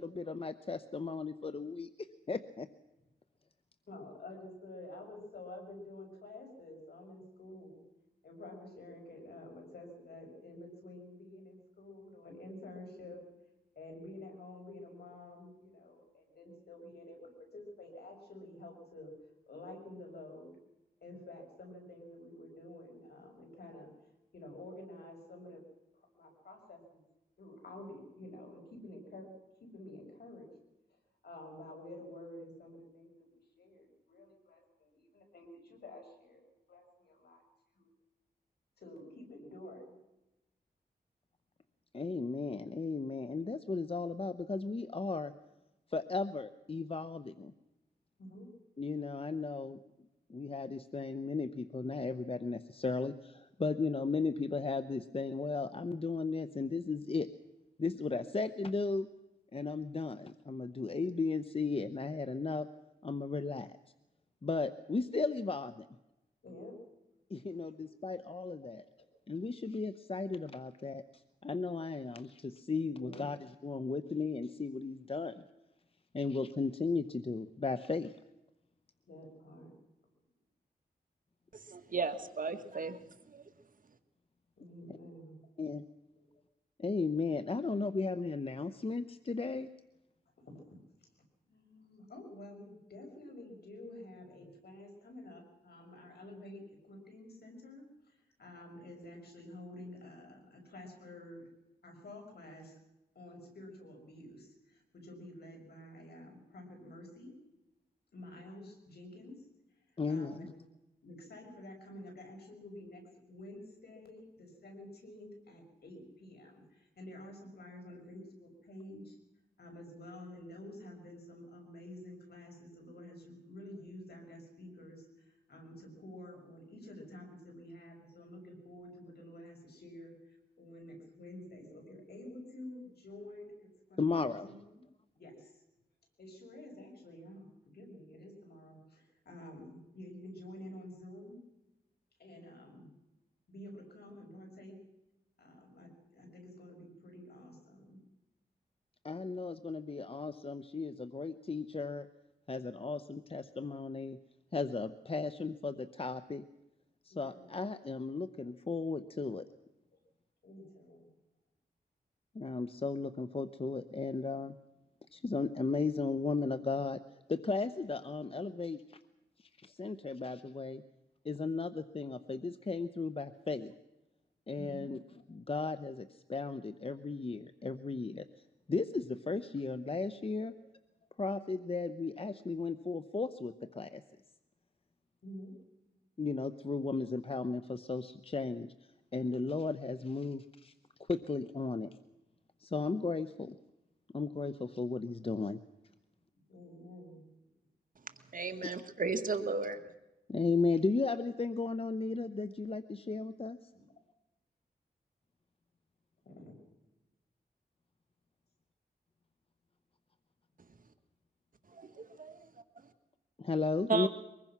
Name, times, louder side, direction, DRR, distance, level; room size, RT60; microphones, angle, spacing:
voice 1, 0.0-2.7 41.9-45.3 45.9-47.5 48.8-49.8 50.3-57.3 57.8-59.1 59.5-62.7 63.0-63.7 64.4-65.9 67.3-68.8 69.3-71.0 71.4-73.4 73.6-75.4 76.1-78.1 85.6-85.8 86.8-89.7 110.0-110.5 134.0-134.5 149.0-152.1 152.5-154.2 154.5-156.4 157.0-159.4 162.3-164.5 165.1-167.0 167.3-169.0 169.4-170.8 171.2-173.7 174.5-175.0 175.3-178.3 178.7-180.5 181.2-184.0 186.2-188.7 189.1-190.7 191.0-191.9 192.6-193.5 194.1-195.6 198.6-198.8 200.3-203.7 213.4-214.1, left 4 dB, 35° left, 12 dB, 0.8 m, -35 dB
voice 2, 3.9-7.8 8.2-13.2 13.7-19.1 19.5-20.6 21.0-23.9 24.3-25.6 25.9-27.0 27.4-29.3 29.6-30.5 31.2-36.4 36.7-37.4 37.8-37.9 38.8-40.0 48.2-48.5 66.4-66.8 68.8-68.9 73.0-73.3 79.1-79.7 84.6-85.4 86.2-86.3 90.4-90.8 91.5-101.5 101.8-102.8 103.1-107.4 108.1-109.4 110.0-110.7 111.0-119.2 119.6-134.7 135.2-135.6 136.2-137.5 137.7-141.4 142.2-142.9 143.5-144.8 145.4-148.0 157.1-157.5 160.4-161.1 174.6-174.9 185.2-185.6 194.1-194.2 196.3-197.2 203.7-203.8 206.2-206.5, left 1 dB, 75° left, 2 dB, 6.3 m, -50 dB
voice 3, 81.7-83.0 83.3-83.4 198.3-199.8 211.7-212.5 213.9-214.1, right 4 dB, 55° right, 7 dB, 1.9 m, -34 dB
24.0 x 21.0 x 6.0 m, 0.96 s
wide cardioid pair, 75°, 17 cm